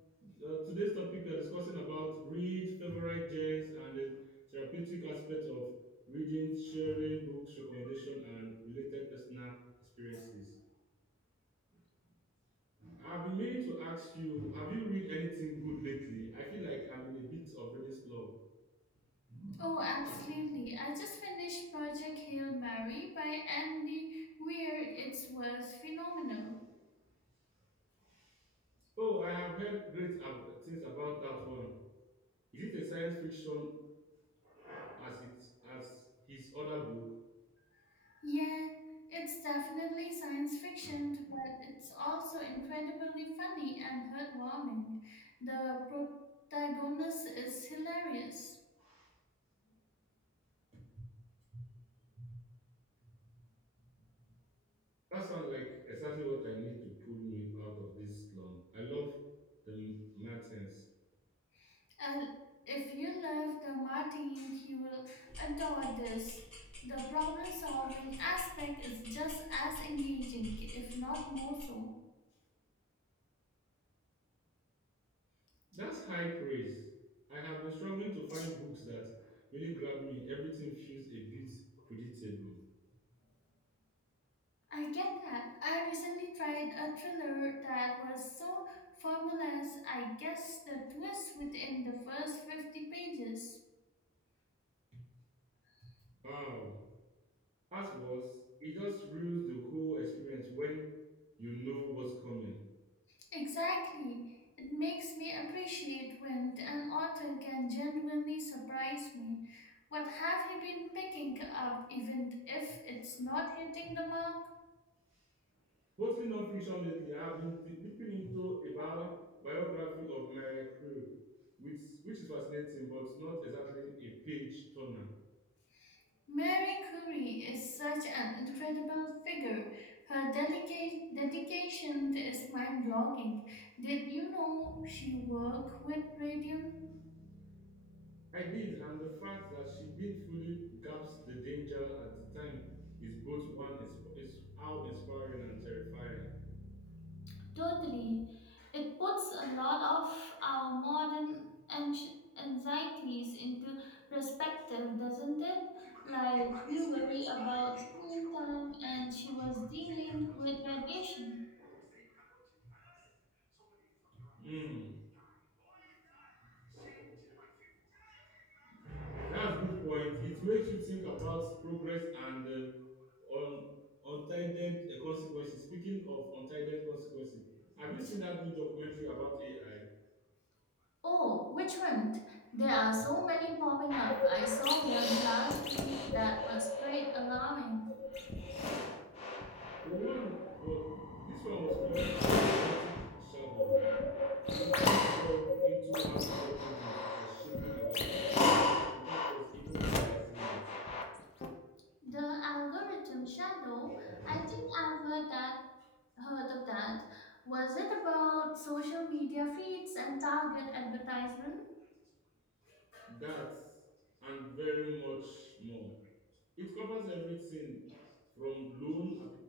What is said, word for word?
Uh, today's topic we are discussing about read, favorite genres, and the therapeutic aspect of reading, sharing books, recommendation, and related personal experiences. I've been meaning to ask you, have you read anything good lately? I feel like I'm in a bit of reading slump. Oh, absolutely. I just finished Project Hail Mary by Andy Weir. It was phenomenal. Oh, I have heard great ab- things about that one. Is it a science fiction as it as his other book? Yeah, it's definitely science fiction, but it's also incredibly funny and heartwarming. The protagonist is hilarious. That sounds like exactly what I need to pull me out of this slump. I love the Martins. And if you love the Martin, you will adore this. The problem solving aspect is just as engaging, if not more so. That's high praise. I have been struggling to find books that really grab me. Everything feels a bit predictable. I get that. I recently tried a thriller that was so formless, I guess the twist within the first fifty pages. Wow, as was, it just ruins the whole experience when you know what's coming. Exactly. It makes me appreciate when an author can genuinely surprise me. What have you been picking up, even if it's not hitting the mark? Mostly non-fiction lately, I have been di- dipping into a bio- biography of Marie Curie, which, which is fascinating but not exactly a page turner. Mary Curie is such an incredible figure. Her dedica- dedication is mind blowing. Did you know she worked with radium? I did, and the fact that she did fully grasp the danger at the time is both one insp- is how inspiring and terrifying. Totally. It puts a lot of our modern anx- anxieties into perspective, doesn't it? Like we worry about screen time and she was dealing with radiation. Mm, that's a good point. It makes you think about progress and uh, un- unintended uh, consequences. Speaking of unintended consequences, have you seen that new documentary about A I? Oh, which one? There are so many popping up. I saw one last week that was quite alarming. The one was this one was called Robotic Shadow. It really delved into how algorithms are shaping our society. The cast was even more resilient. The algorithm shadow, I think I've heard that heard of that. Was it about social media feeds and target advertisement? That and very much more. It covers everything from loan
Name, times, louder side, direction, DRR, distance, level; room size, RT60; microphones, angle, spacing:
voice 1, 0.2-4.2 4.5-5.8 6.1-9.6 10.0-10.5 12.8-18.3 19.3-19.8 20.5-20.8 28.1-28.3 29.0-31.7 32.5-33.8 34.4-36.0 36.3-37.1 40.8-41.4 48.8-49.1 50.7-51.1 51.5-51.7 52.2-52.4 55.1-59.2 59.7-60.8 75.7-76.9 77.3-81.6 81.9-82.6 94.9-95.0 96.2-96.8 97.7-100.9 101.4-102.6 116.0-121.1 121.6-125.1 138.3-142.6 143.0-146.3 156.0-159.0 159.4-160.4 160.7-162.2 162.7-163.1 164.1-172.9 173.2-173.7 174.0-177.4 177.8-179.9 185.0-185.3 189.8-190.9 191.2-193.8 194.6-198.6 198.9-200.6 203.8-204.7 213.1-213.6 214.2-215.9 216.6-219.4, equal, 30° right, -7 dB, 0.6 m, -42 dB
voice 2, 19.6-26.6 38.2-38.8 39.1-46.1 46.5-48.5 62.0-62.3 62.7-66.4 66.8-71.9 78.3-78.4 84.7-93.6 103.3-104.3 104.6-114.4 125.8-126.0 126.3-136.7 147.6-152.1 152.4-161.4 181.0-187.9 202.0-205.6 206.2-211.6 212.9-213.1, left 1 dB, 60° left, -1 dB, 0.7 m, -38 dB
sound 1, 65.3-71.7, equal, 5° left, 0.7 m, -50 dB
sound 2, 134.6-148.2, left 1 dB, 70° right, 0.7 m, -53 dB
sound 3, 183.9-187.4 187.8-201.5, left 2 dB, 30° left, 0.3 m, -34 dB
3.1 x 2.2 x 2.9 m, 1.1 s
head